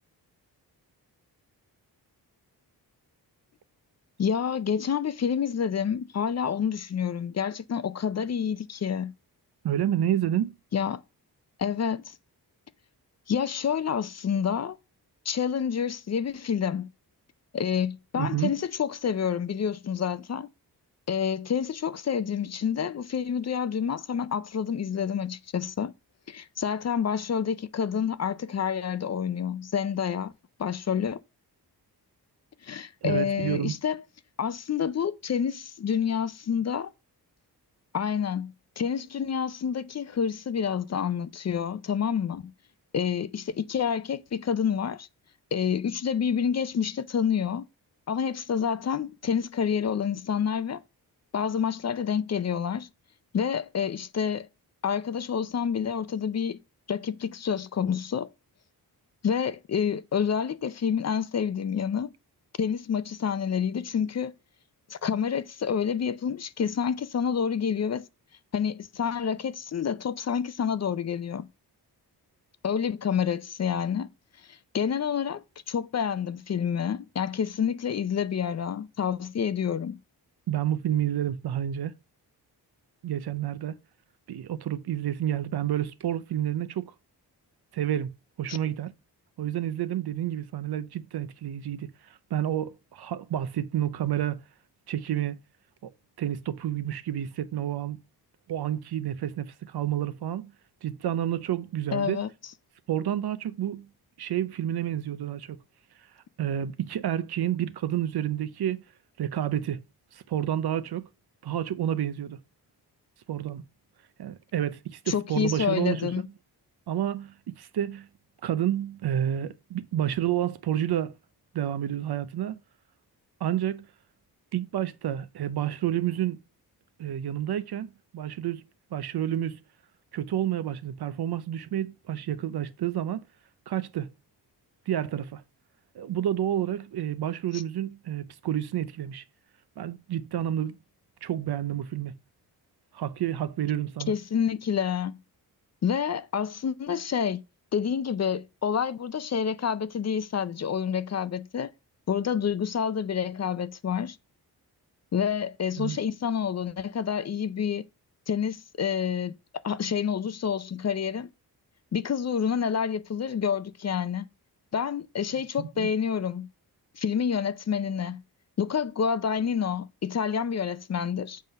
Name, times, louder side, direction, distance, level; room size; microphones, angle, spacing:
voice 1, 4.2-9.1 10.7-11.0 11.6-12.1 13.3-14.8 15.3-16.9 17.5-20.5 21.1-25.9 26.3-30.3 30.6-31.2 32.6-34.0 34.4-36.9 37.9-42.5 42.9-45.1 45.5-47.6 48.1-50.8 51.3-52.9 53.3-54.5 54.8-56.6 56.9-58.3 59.2-62.1 62.6-64.4 64.9-68.1 68.5-71.5 72.6-74.1 74.5-80.0 88.5-88.6 101.9-102.3 115.1-116.3 137.5-137.6 144.1-145.2 145.8-147.4 147.7-151.7 152.1-154.2 155.1-157.8 158.3-159.4 159.6-161.3 161.9-164.3 164.7-166.5 167.0-168.2 168.6-171.4, left 7 dB, 40° left, 0.4 m, -28 dB
voice 2, 9.6-10.5 18.2-18.6 33.0-33.8 80.5-81.9 83.0-83.8 84.3-86.9 87.7-88.1 88.4-88.9 89.4-94.4 94.9-95.4 95.8-95.9 96.2-98.0 98.5-100.5 100.8-102.3 102.9-103.9 104.2-105.6 106.4-108.8 109.2-109.8 110.1-111.1 111.4-112.4 113.3-113.6 114.2-116.1 116.9-118.1 118.4-121.1 121.5-122.6 123.4-123.9 124.5-126.4 127.0-128.6 128.9-129.6 130.1-133.3 133.7-134.1 134.9-135.4 135.9-139.2 139.8-140.8 141.2-142.1 142.9-144.1 155.8-156.0 165.6-165.9, right 11 dB, 70° right, 0.7 m, -29 dB
7.5 x 3.7 x 5.3 m
wide cardioid pair, 180°, 40 cm